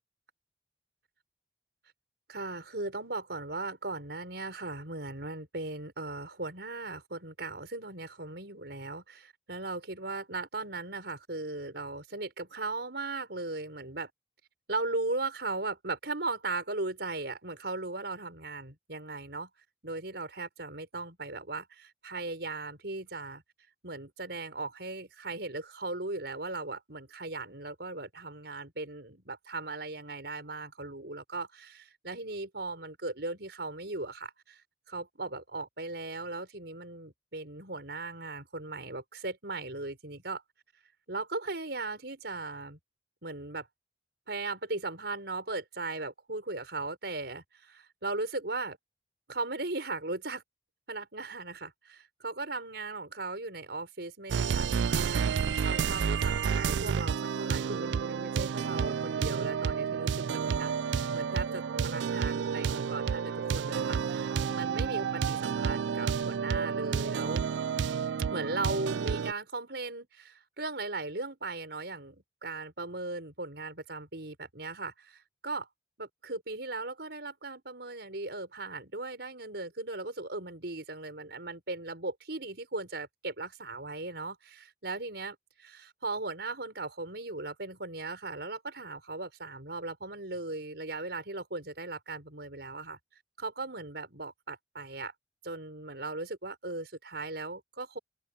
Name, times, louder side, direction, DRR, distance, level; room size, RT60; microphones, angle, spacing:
voice 1, 2.3-14.1 14.7-19.5 19.8-23.4 23.8-34.6 34.9-40.4 41.1-42.8 43.2-43.7 44.3-48.8 49.3-50.4 50.9-55.3 55.6-60.7 61.1-67.4 68.3-72.1 72.4-75.7 76.0-93.0 93.4-95.1 95.4-98.0, right 3 dB, 65° right, 6.6 m, -38 dB
sound 1, 54.3-69.3, right 6 dB, 85° right, 0.4 m, -30 dB
open air
head